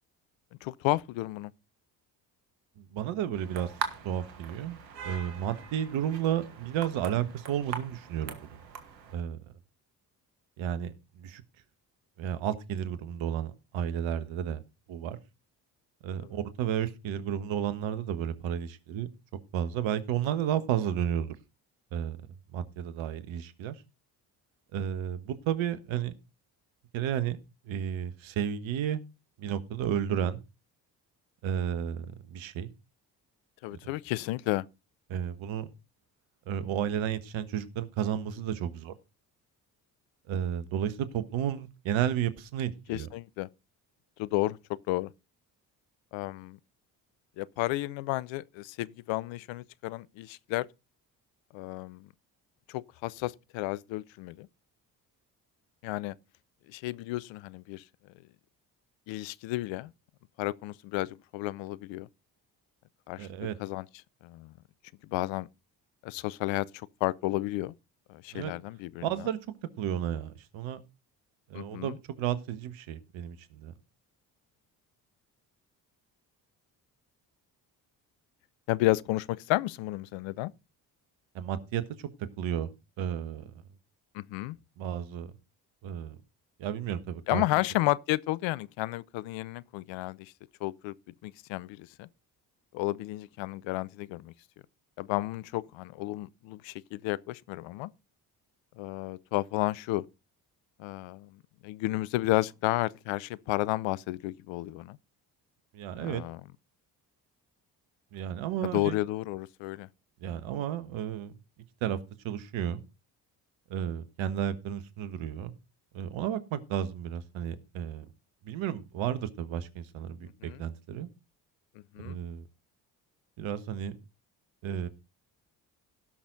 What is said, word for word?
Ben çok tuhaf buluyorum bunu. Bana da böyle biraz tuhaf geliyor. Eee, maddi durumla biraz alakası olmadığını düşünüyorum bunun. Eee, yani düşük veya alt gelir grubunda olan ailelerde de bu var. Eee, orta veya üst gelir grubunda olanlarda da böyle para ilişkileri çok fazla. Belki onlarda daha fazla dönüyordur, eee, maddiyata dair ilişkiler. Eee, bu tabii, hani, bir kere, hani, eee, sevgiyi bir noktada öldüren, eee, bir şey. Tabii, tabii, kesinlikle. Eee, bunu, eee, o aileden yetişen çocukların kazanması da çok zor. Eee, dolayısıyla toplumun genel bir yapısını etkiliyor. Kesinlikle. Do doğru, çok doğru. Emm, ya, para yerine bence, eee, sevgi ve anlayışı öne çıkaran ilişkiler, emm, çok hassas bir terazide ölçülmeli. Yani, şey biliyorsun, hani, bir, eee, ilişkide bile para konusu birazcık problem olabiliyor. Eee, Karşılıklı evet, kazanç, eee, çünkü bazen, eee, sosyal hayatı çok farklı olabiliyor, eee, evet. şeylerden, birbirinden. Bazıları çok takılıyor ona ya. İşte ona, eee, Hı o hı. da çok rahatsız edici bir şey benim için de. Ya, biraz konuşmak ister misin bunu mesela, neden? Ya, maddiyata çok takılıyor, eee, Hı hı. bazı, ııı, ya, bilmiyorum tabii Ya, ama her karşılıklı. şey maddiyet oldu yani. Kendine bir kadın yerine koy. Genelde, işte, çoluk çocuk büyütmek isteyen birisi olabildiğince kendini garantide görmek istiyor. Ya, ben bunu çok, hani, olumlu bir şekilde yaklaşmıyorum ama, eee, tuhaf olan şu, emm, e, günümüzde birazcık daha artık her şey paradan bahsediliyor gibi oluyor bana. Yani, evet, Emm, yani ya, ama, hani, doğruya doğru, orası öyle. yani, ama, eee, iki taraf da çalışıyor. Eee, kendi ayaklarının üstünde duruyor. Eee, ona bakmak lazım biraz. Hani, eee, bilmiyorum, vardır tabii başka insanların Hı büyük hı. beklentileri. Hı hı. Eee, biraz, hani, eee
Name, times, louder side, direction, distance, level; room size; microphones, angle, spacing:
voice 1, 0.6-1.5 16.2-16.3 33.6-34.7 42.9-43.5 44.2-44.6 44.9-45.1 46.1-46.6 47.4-50.7 51.5-52.1 52.7-54.5 55.8-56.1 56.7-57.8 59.1-59.9 60.4-62.1 63.1-63.3 63.6-63.9 64.2-64.5 65.1-65.5 66.0-67.7 68.1-69.3 71.5-72.0 78.7-80.5 84.1-84.6 87.3-90.3 90.6-90.9 91.2-92.1 92.7-94.3 95.0-97.9 98.8-100.0 100.8-101.3 101.6-105.0 106.0-106.4 108.6-109.9 120.4-120.6 121.9-122.2, left 18 dB, 65° left, 0.7 m, -32 dB
voice 2, 2.8-3.7 4.0-4.8 5.0-8.6 9.1-9.4 10.6-11.4 12.2-14.6 14.9-15.2 16.0-19.1 19.5-21.3 21.9-22.2 22.5-23.8 24.7-26.1 26.9-27.4 27.7-29.0 29.4-30.4 31.4-32.7 35.1-35.7 36.5-38.9 40.3-43.1 63.2-63.5 68.3-68.5 69.0-69.4 69.8-70.8 71.5-73.7 81.3-81.8 82.4-82.7 83.0-83.5 84.8-85.3 85.8-86.2 86.6-87.4 105.7-106.2 108.1-109.0 110.2-111.3 111.8-112.0 112.2-112.8 113.7-115.5 115.9-118.1 118.4-121.1 122.0-122.4 123.4-124.0 124.6-124.9, right 10 dB, 65° right, 1.4 m, -32 dB
sound 1, 3.3-9.1, right 7 dB, 90° right, 1.6 m, -41 dB
17.0 x 6.1 x 3.9 m
hypercardioid pair, 50°, 49 cm